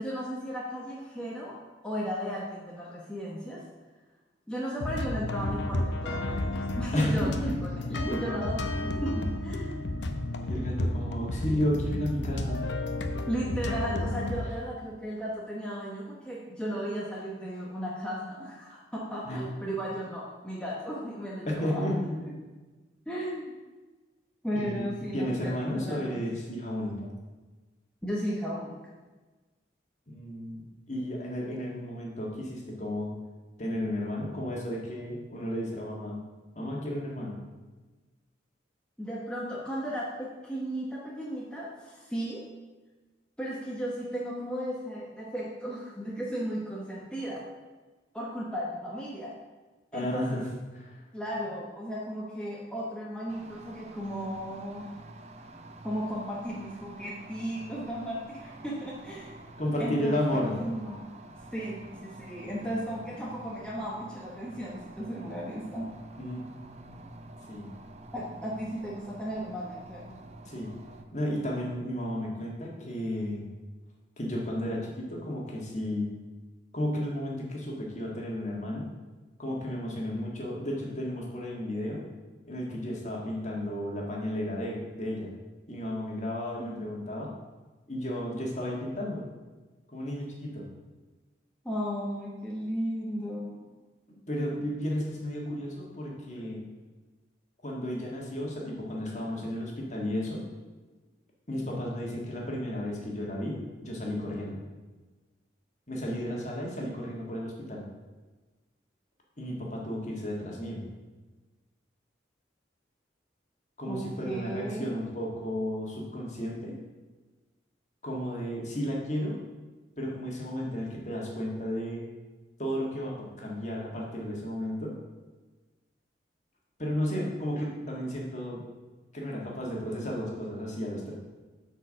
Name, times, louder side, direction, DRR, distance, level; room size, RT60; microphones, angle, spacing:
voice 1, 0.0-3.6 4.5-9.8 10.5-10.6 13.3-21.9 23.1-23.6 24.4-26.2 28.0-28.8 39.0-42.4 43.4-47.4 48.1-49.3 49.9-50.4 51.1-55.0 55.8-59.4 59.8-61.0 61.5-65.9 68.1-70.2 86.6-86.9 91.6-93.7 113.9-115.0, equal, 5° left, -5 dB, 0.9 m, -35 dB
sound 1, 4.8-14.5, left 1 dB, 70° left, 0.7 m, -32 dB
voice 2, 6.9-7.5 10.5-12.7 19.3-19.4 21.6-22.2 24.5-24.8 25.1-27.1 30.1-33.2 33.6-36.2 36.5-37.4 49.9-50.5 50.7-51.0 59.6-60.6 66.2-66.7 67.5-67.7 70.5-70.7 71.1-73.4 74.2-76.1 76.7-78.8 79.4-82.0 82.4-85.3 85.7-87.3 87.9-89.3 89.9-90.7 94.3-96.6 97.6-100.4 101.5-104.6 105.9-107.8 109.4-110.8 113.8-116.7 118.0-119.4 120.0-122.0 122.6-124.9 126.8-128.6 129.1-131.1, equal, 40° left, -2 dB, 1.7 m, -33 dB
sound 2, 53.3-71.1, right 2 dB, 35° right, 0.5 m, -48 dB
8.0 x 4.6 x 6.2 m, 1.3 s
head